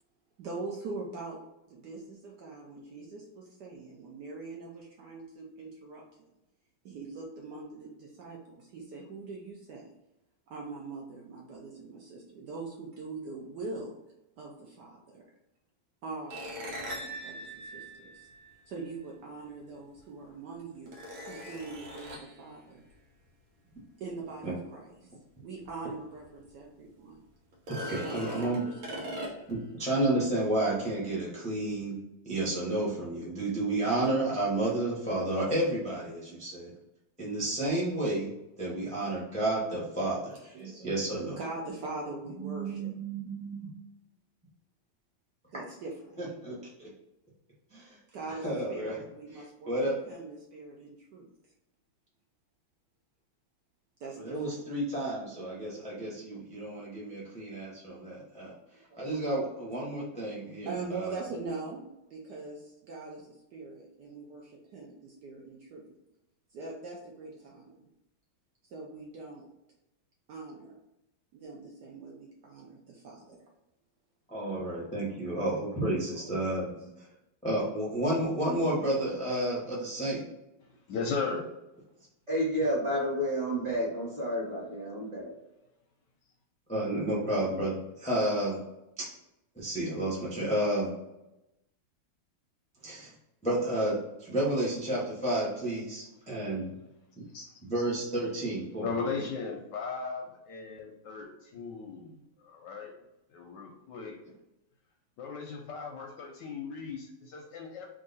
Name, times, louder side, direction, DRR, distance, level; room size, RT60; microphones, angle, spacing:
voice 1, 0.4-1.4 1.7-6.0 6.8-9.9 10.5-14.0 14.4-15.2 16.0-18.3 18.7-21.0 21.3-22.8 24.0-25.1 25.4-27.2 28.0-29.1 40.4-42.9 45.5-46.5 48.1-51.3 54.0-54.6 54.9-55.0 58.9-59.1 60.1-65.9 66.5-67.9 68.7-69.5 70.3-70.8 71.3-73.4 75.2-75.8 76.1-76.9, right 3 dB, 70° right, -2 dB, 1.1 m, -42 dB
sound 1, 16.3-18.8 20.0-20.1 20.9-22.4 25.7-25.8 26.2-26.3 27.5-29.7, equal, 85° right, 1.8 m, -40 dB
voice 2, 27.7-28.6 29.5-32.0 32.2-36.7 37.2-38.3 38.6-40.3 40.8-41.4 42.4-43.7 46.2-46.9 47.7-48.0 48.4-48.9 49.3-50.0 54.2-58.5 59.0-61.2 74.3-76.7 77.4-80.2 86.7-88.6 89.0-89.1 89.6-90.9 92.8-93.1 93.4-96.7 97.2-97.3 97.7-98.8, right 1 dB, 10° left, -7 dB, 0.4 m, -31 dB
voice 3, 80.6-81.5 95.3-95.5 97.3-97.5 98.8-102.9 103.3-104.1 105.2-107.9, left 4 dB, 70° left, 1 dB, 1.1 m, -37 dB
voice 4, 82.3-85.3, equal, 25° right, -6 dB, 1.1 m, -30 dB
3.6 x 2.6 x 4.0 m, 0.91 s
omnidirectional pair, 2.3 m